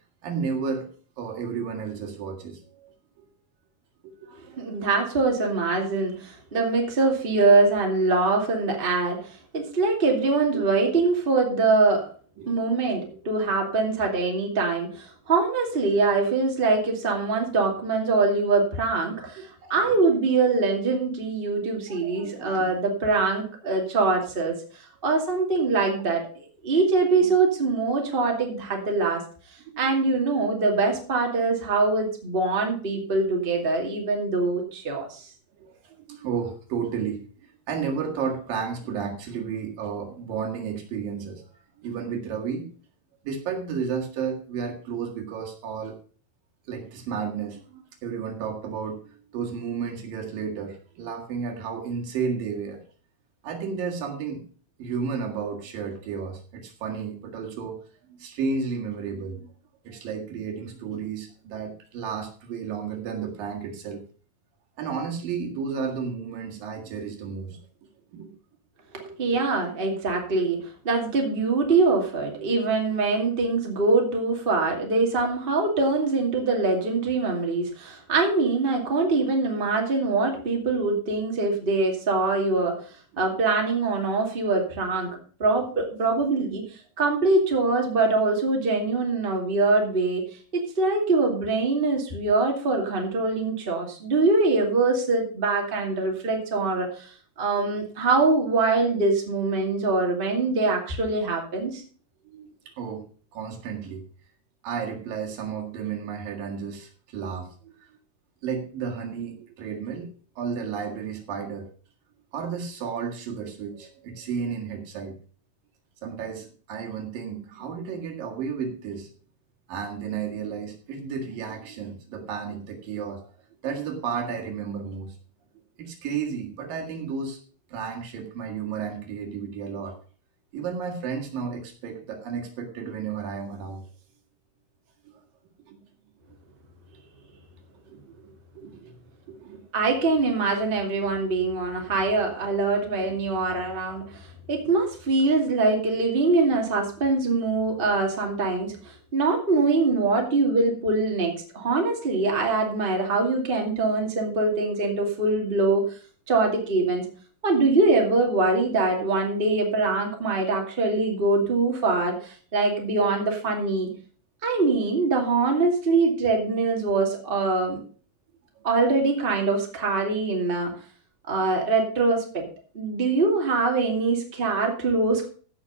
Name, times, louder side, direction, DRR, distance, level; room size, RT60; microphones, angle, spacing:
voice 1, 0.2-0.9 1.2-3.3 4.0-4.9 6.6-6.7 9.6-9.7 10.5-10.6 12.4-12.6 18.1-18.3 19.2-19.8 21.9-22.7 26.7-26.8 29.7-29.8 35.6-37.3 37.7-41.4 41.8-42.7 43.2-46.0 46.7-52.8 53.4-54.4 54.8-57.8 58.1-59.5 59.9-64.0 64.8-67.6 68.1-68.3 69.1-69.3 72.4-72.5 83.1-83.3 102.3-102.5 102.8-103.1 103.3-104.1 104.6-107.8 108.4-110.1 110.4-111.7 112.3-115.2 116.0-119.1 119.7-123.2 123.6-125.2 125.8-127.4 127.7-130.0 130.5-133.9 135.7-135.8 136.9-137.0 137.9-138.9 139.4-139.7 168.6-168.7, right 6 dB, 75° right, 2 dB, 3.5 m, -33 dB
voice 2, 4.6-12.1 12.5-24.6 25.0-29.2 29.8-35.3 68.9-70.6 70.8-82.7 83.2-85.1 85.4-86.6 87.0-90.2 90.5-97.1 97.4-101.8 139.7-155.8 156.3-157.0 157.4-163.9 164.4-167.8 168.6-170.7 171.3-172.4 172.7-175.3, right 3 dB, 20° right, 1 dB, 2.1 m, -23 dB
15.5 x 6.0 x 5.3 m, 0.40 s
omnidirectional pair, 4.0 m